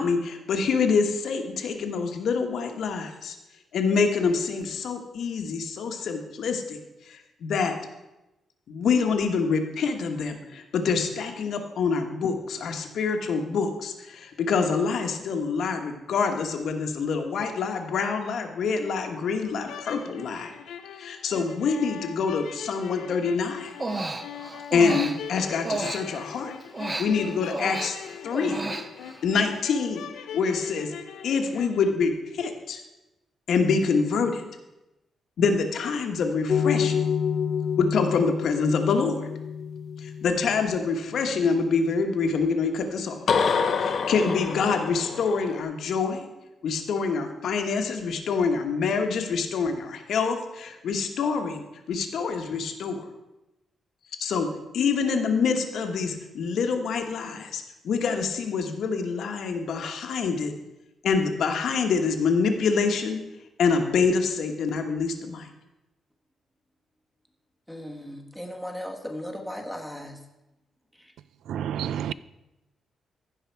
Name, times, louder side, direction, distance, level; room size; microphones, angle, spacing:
voice 1, 0.0-3.3 3.7-6.8 7.1-7.8 8.7-20.5 21.0-23.7 24.7-26.5 27.0-28.0 28.2-28.6 29.2-30.0 30.3-30.9 31.2-32.8 33.5-34.4 35.4-37.0 37.8-39.2 40.0-43.3 43.8-46.3 46.6-51.6 51.9-53.0 54.2-54.5 54.7-60.5 61.0-63.2 63.6-65.5, left 5 dB, 65° left, 1.2 m, -26 dB
sound 1, 19.6-31.9, left 9 dB, 85° left, 0.6 m, -41 dB
Human voice, 23.7-26.4 26.7-29.2, right 2 dB, 20° right, 0.6 m, -33 dB
sound 2, 36.5-40.8 43.3-45.6, left 6 dB, 50° left, 0.7 m, -27 dB
voice 2, 67.7-70.2 71.0-71.1, equal, ahead, 1.2 m, -37 dB
voice 3, 71.5-72.1, right 10 dB, 90° right, 0.3 m, -29 dB
15.0 x 5.5 x 4.6 m
cardioid pair, 140°, 0 cm